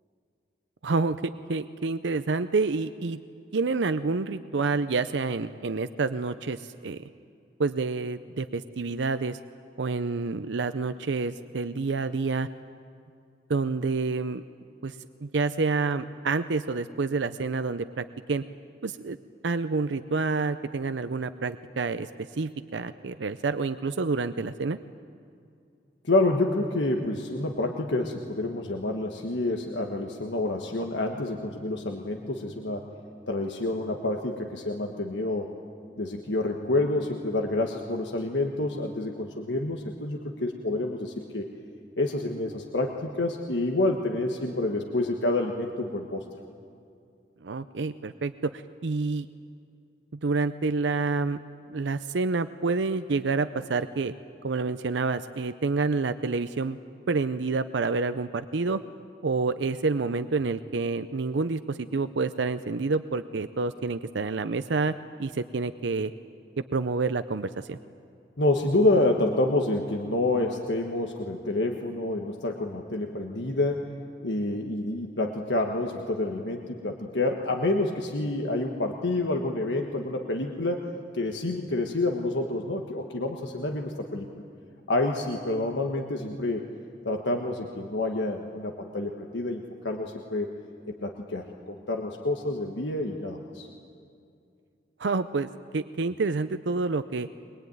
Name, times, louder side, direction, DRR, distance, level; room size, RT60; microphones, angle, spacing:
voice 1, 0.8-3.2 3.5-7.0 7.6-9.4 9.8-12.5 13.5-14.4 14.8-18.4 18.8-19.2 19.4-22.1 22.4-24.8 47.4-49.3 50.2-51.4 51.7-54.1 54.4-56.8 57.1-58.8 59.2-66.1 66.7-67.8 95.0-97.3, right 4 dB, 90° right, 11 dB, 0.6 m, -28 dB
voice 2, 26.0-32.9 33.3-35.5 36.0-41.5 42.0-46.3 68.4-73.9 74.2-80.9 81.1-84.3 84.9-86.7 87.0-90.5 90.9-93.7, left 2 dB, 85° left, 2 dB, 1.4 m, -28 dB
22.5 x 22.0 x 9.3 m, 2.4 s
head